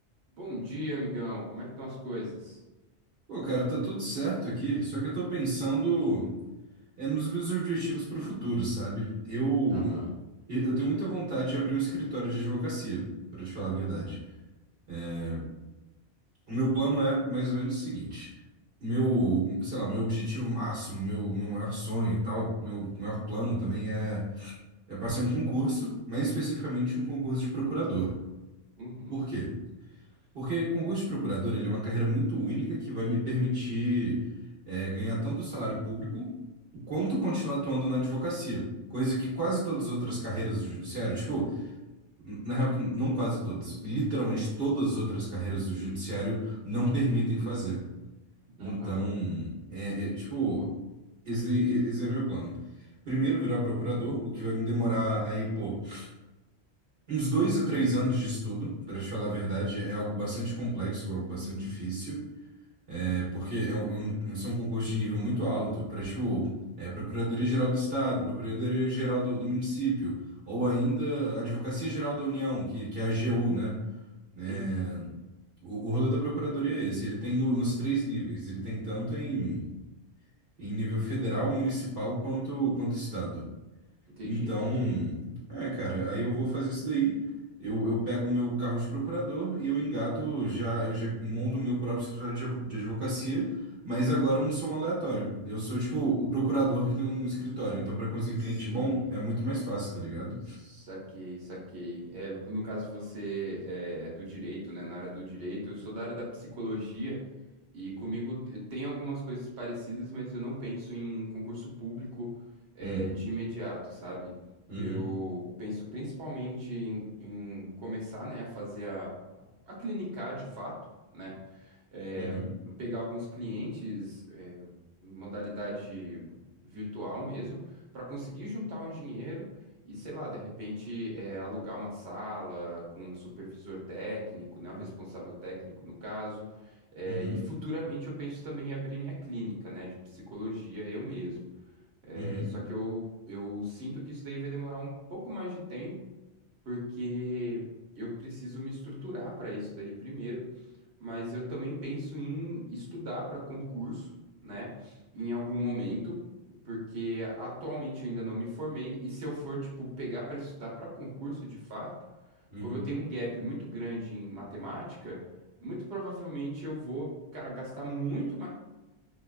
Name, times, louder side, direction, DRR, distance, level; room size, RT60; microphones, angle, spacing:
voice 1, 0.4-2.6 9.7-10.1 28.8-29.2 48.6-49.0 74.4-74.8 84.2-85.0 98.3-99.1 100.5-107.2 107.7-112.4 112.7-114.4 114.8-119.1 119.7-120.8 121.1-122.4 122.8-124.7 125.0-126.4 126.6-129.5 129.9-141.4 142.0-146.0 146.6-147.6 148.0-150.5 151.0-154.1 154.4-156.2 156.6-161.9 162.6-165.2 165.6-168.5, equal, 85° right, -4 dB, 1.2 m, -37 dB
voice 2, 3.3-6.3 7.0-10.1 10.5-14.2 14.9-15.5 16.5-18.3 18.8-24.5 24.9-28.2 29.1-29.5 30.3-34.3 34.7-36.4 36.7-41.7 42.2-47.8 48.6-50.7 51.2-52.6 53.1-56.1 57.1-62.2 62.9-66.5 66.8-70.2 70.5-73.8 74.3-75.1 75.6-79.7 80.6-83.4 84.2-87.2 87.6-100.6 112.8-113.1 114.7-115.1 122.1-122.5 137.0-137.4 142.1-142.5 162.5-162.8, right 1 dB, 65° right, -7 dB, 1.1 m, -30 dB
4.2 x 2.3 x 2.3 m, 1.1 s
omnidirectional pair, 1.1 m